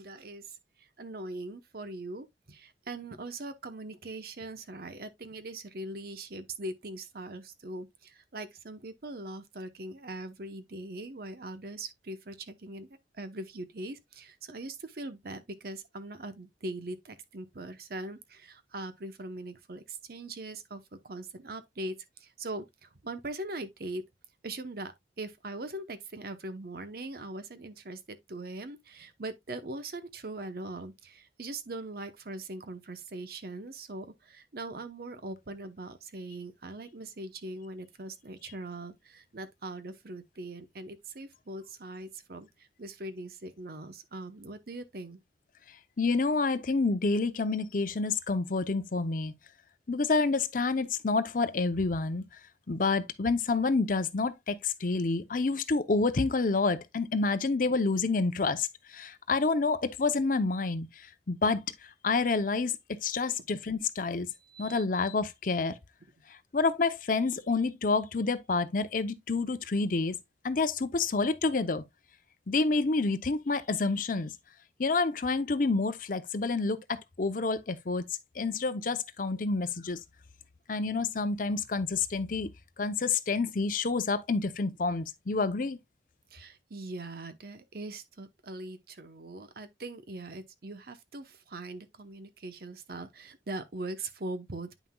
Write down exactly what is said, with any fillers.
that is annoying for you. And also communications, right? I think it is really shapes dating styles too. Like some people love talking every day while others prefer checking in every few days. So I used to feel bad because I'm not a daily texting person. I prefer meaningful exchanges over constant updates. So one person I date assumed that if I wasn't texting every morning, I wasn't interested to him, but that wasn't true at all. I just don't like forcing conversations, so now I'm more open about saying I like messaging when it feels natural, not out of routine, and it saves both sides from misreading signals. Um, what do you think? You know, I think daily communication is comforting for me because I understand it's not for everyone. But when someone does not text daily, I used to overthink a lot and imagine they were losing interest. I don't know, it was in my mind, but I realized it's just different styles, not a lack of care. One of my friends only talk to their partner every two to three days and they are super solid together. They made me rethink my assumptions. You know, I'm trying to be more flexible and look at overall efforts instead of just counting messages. And you know, sometimes consistency consistency shows up in different forms. You agree? Yeah, that is totally true. I think yeah, it's you have to find a communication style that works for both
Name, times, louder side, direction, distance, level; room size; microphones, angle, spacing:
voice 1, 0.0-12.9 13.2-24.1 24.4-45.2 64.5-64.8 86.3-94.9, right 2 dB, 55° right, 0.9 m, -41 dB
voice 2, 46.0-49.3 49.9-52.2 52.7-60.9 61.3-61.6 62.0-62.8 63.0-64.3 64.6-65.8 66.5-70.2 70.4-71.8 72.5-74.3 74.8-78.0 78.3-80.0 80.7-82.5 82.8-85.8, left 3 dB, 50° left, 0.7 m, -28 dB
9.2 x 5.7 x 2.3 m
head